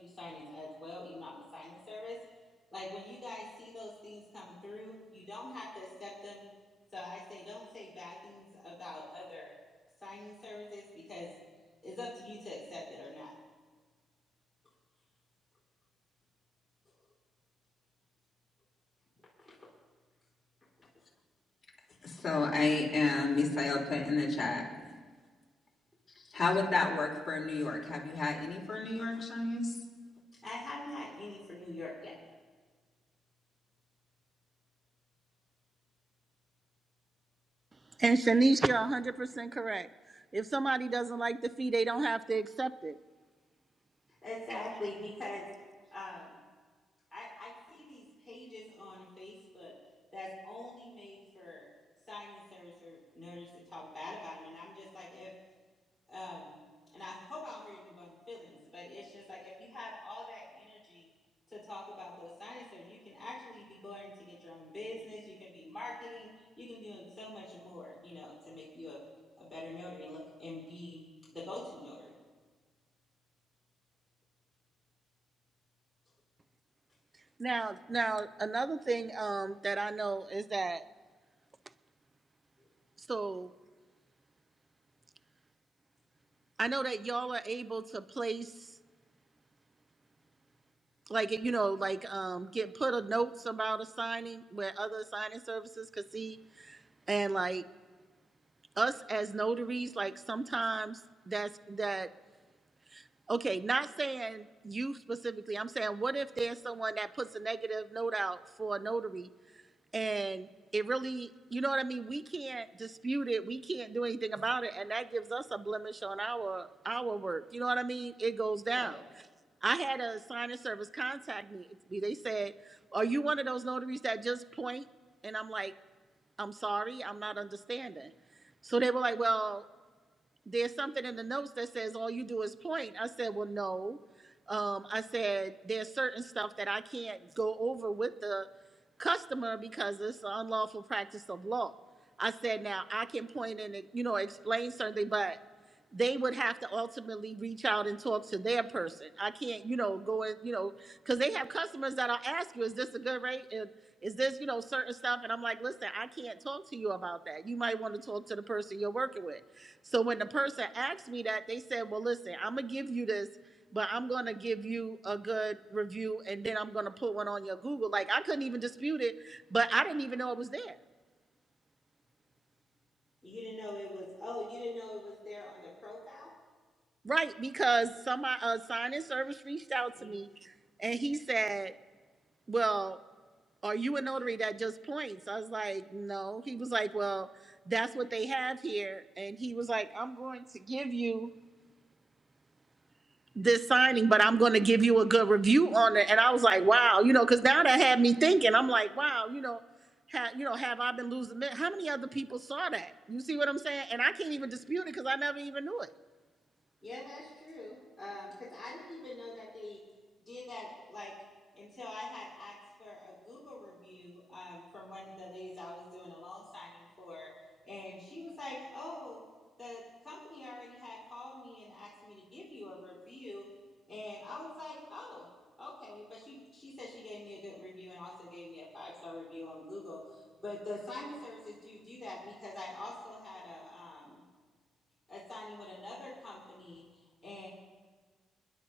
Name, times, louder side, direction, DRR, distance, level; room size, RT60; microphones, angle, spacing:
voice 1, 0.0-2.2 2.7-6.4 6.9-9.5 10.0-11.3 11.8-13.3 19.4-19.5 30.4-32.2 44.2-45.5 45.9-46.4 47.1-49.7 50.1-51.7 52.1-55.3 56.1-56.6 56.9-61.1 61.5-66.3 66.6-69.0 69.4-71.0 71.3-72.1 118.7-119.0 173.2-176.3 180.0-180.1 206.8-209.8 210.3-211.1 211.5-217.3 217.6-219.2 219.6-223.5 223.9-225.3 225.6-234.2 235.1-237.5, left 2 dB, 5° left, -8 dB, 4.0 m, -45 dB
voice 2, 22.0-24.6 26.3-29.8, left 3 dB, 30° left, -2 dB, 3.3 m, -31 dB
voice 3, 38.0-39.9 40.1-43.0 77.4-80.8 83.1-83.5 86.6-88.5 91.1-96.8 97.1-97.7 98.8-101.0 101.3-102.1 102.9-109.3 109.9-119.0 119.6-124.9 125.2-125.7 126.4-128.1 128.6-129.7 130.5-134.0 134.5-138.5 139.0-141.7 142.2-145.4 145.9-153.7 154.0-163.3 163.7-170.8 177.0-180.5 180.8-181.7 182.5-183.0 183.6-187.3 187.7-191.3 193.4-199.6 200.1-205.9, right 3 dB, 20° right, 14 dB, 0.4 m, -32 dB
29.0 x 11.0 x 2.7 m, 1.5 s
cardioid pair, 145°, 0 cm